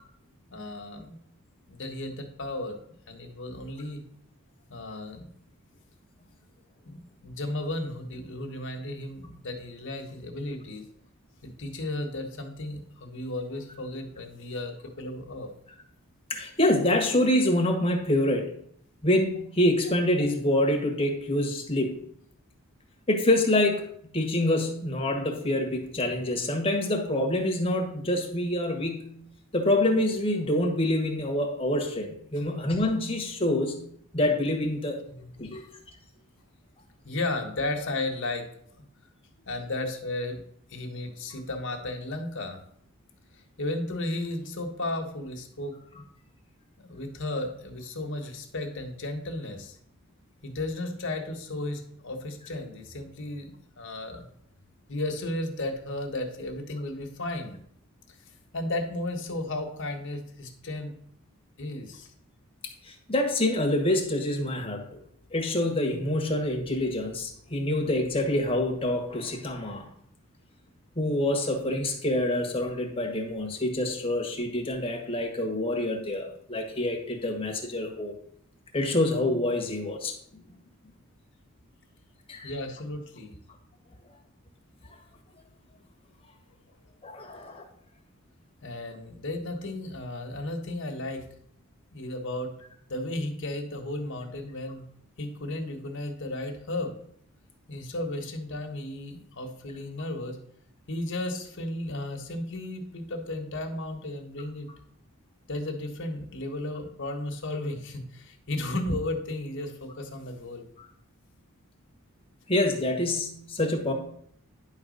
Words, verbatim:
uh, that he had that power, and it was only uh, Jamavan who, de- who reminded him that he realized his abilities. It teaches us that something we always forget when we are capable of. Yes, that story is one of my favorite. When he expanded his body to take huge leap, it feels like teaching us not the fear big challenges. Sometimes the problem is not just we are weak. The problem is we don't believe in our, our strength. You know, Hanumanji shows that believe in the weak. Yeah, that's I like, and that's where he meets Sita Mata in Lanka. Even though he is so powerful, he spoke with her with so much respect and gentleness. He does not try to show his of his strength. He simply uh, reassures that her that everything will be fine. And that moment show how kindness his strength is. That scene always touches my heart. It shows the emotional intelligence. He knew the exactly how to talk to Sitama, who was suffering scared or surrounded by demons. He just rushed. He didn't act like a warrior there, like he acted the messenger hope. It shows how wise he was. Yeah, absolutely. And there is nothing. Uh, another thing I like is about the way he carried the whole mountain when he couldn't recognize the right herb. Instead of wasting time he, of feeling nervous, he just feel, uh, simply picked up the entire mountain and bring it. There's a different level of problem solving. He don't overthink. He just focus on the goal. Yes, that is such a pop.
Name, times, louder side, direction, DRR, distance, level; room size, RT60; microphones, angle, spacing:
voice 1, 0.5-1.2 1.7-2.8 3.1-4.0 4.7-5.3 6.8-10.8 11.4-15.5 32.3-32.4 35.1-35.6 37.0-38.5 38.8-38.9 39.4-40.4 40.7-42.6 43.3-46.0 46.8-49.8 50.4-54.2 54.9-57.6 58.5-60.9 61.6-62.1 82.4-83.3 88.6-91.3 91.9-92.5 92.9-94.9 95.2-96.9 97.7-100.4 100.9-104.7 105.5-110.6, left 1 dB, 55° left, 4 dB, 1.5 m, -34 dB
voice 2, 16.3-18.5 19.0-21.9 23.1-23.8 24.1-29.1 29.5-33.7 34.1-35.0 35.4-35.6 62.8-64.8 65.3-69.9 70.9-78.1 78.7-80.2 82.3-82.5 87.0-87.6 112.5-113.9, left 1 dB, 25° left, 3 dB, 1.5 m, -26 dB
10.5 x 4.1 x 6.4 m, 0.66 s
head